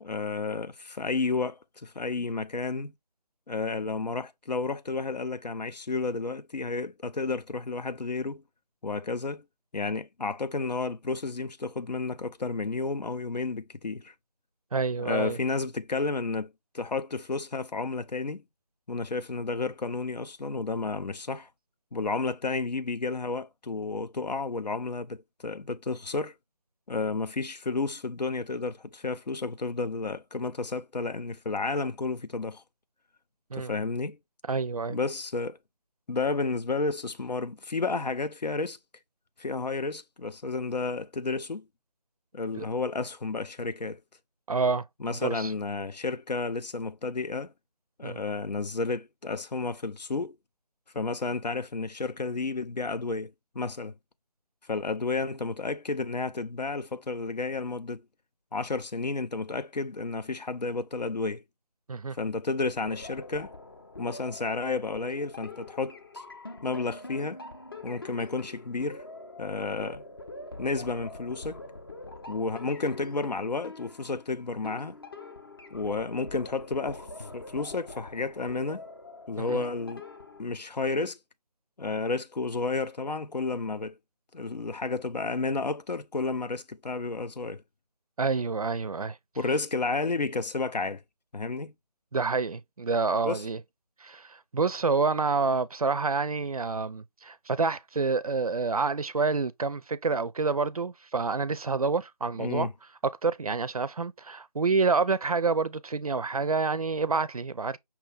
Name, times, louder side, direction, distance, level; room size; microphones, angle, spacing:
voice 1, 0.0-2.9 3.5-8.4 8.8-9.4 9.7-14.1 15.0-18.4 18.9-21.5 21.9-26.3 26.9-32.6 33.5-34.2 34.9-35.6 36.1-38.8 39.4-41.7 42.3-44.0 45.0-47.5 48.0-50.4 50.9-53.9 54.7-58.0 58.5-61.4 62.2-63.5 64.0-66.2 66.6-67.4 67.8-69.0 69.4-70.0 70.6-71.6 72.3-75.0 75.7-77.1 77.3-78.8 79.3-80.0 80.4-81.2 81.8-84.0 84.3-87.6 89.4-91.0 91.3-91.7 93.2-93.5 102.4-102.7, left 3 dB, 80° left, 0.6 m, -31 dB
voice 2, 14.7-15.4 33.5-33.7 34.5-35.0 42.6-42.7 44.5-45.5 48.0-48.2 61.9-62.2 79.4-79.6 88.2-89.2 92.1-93.6 94.0-102.7 103.2-107.8, right 4 dB, 60° right, 0.5 m, -28 dB
sound 1, 62.8-80.4, left 2 dB, 35° left, 0.6 m, -44 dB
5.8 x 2.3 x 3.3 m
figure-of-eight pair, 165°, 21 cm